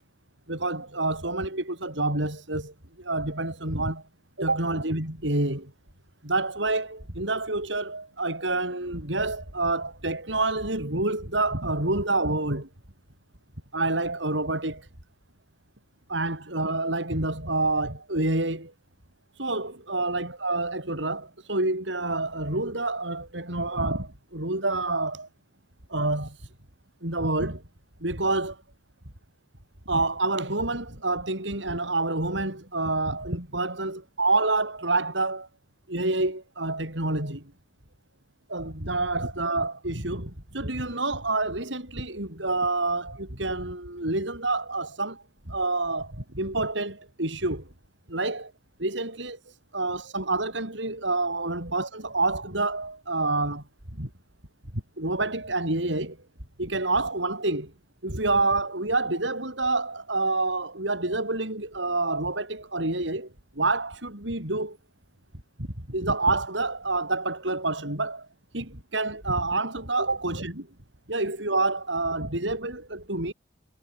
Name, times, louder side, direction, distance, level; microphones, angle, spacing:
voice 1, 0.5-4.0 4.4-5.7 6.2-12.7 13.7-14.9 16.1-18.7 19.4-25.3 25.9-26.5 27.0-27.6 28.0-28.6 29.9-35.5 35.9-37.4 38.5-47.6 48.1-48.5 48.8-53.6 54.0-54.1 55.0-56.2 56.6-57.7 58.0-63.3 63.6-64.8 65.6-68.3 68.5-70.6 71.1-73.3, right 2 dB, 80° right, 6.6 m, -28 dB
head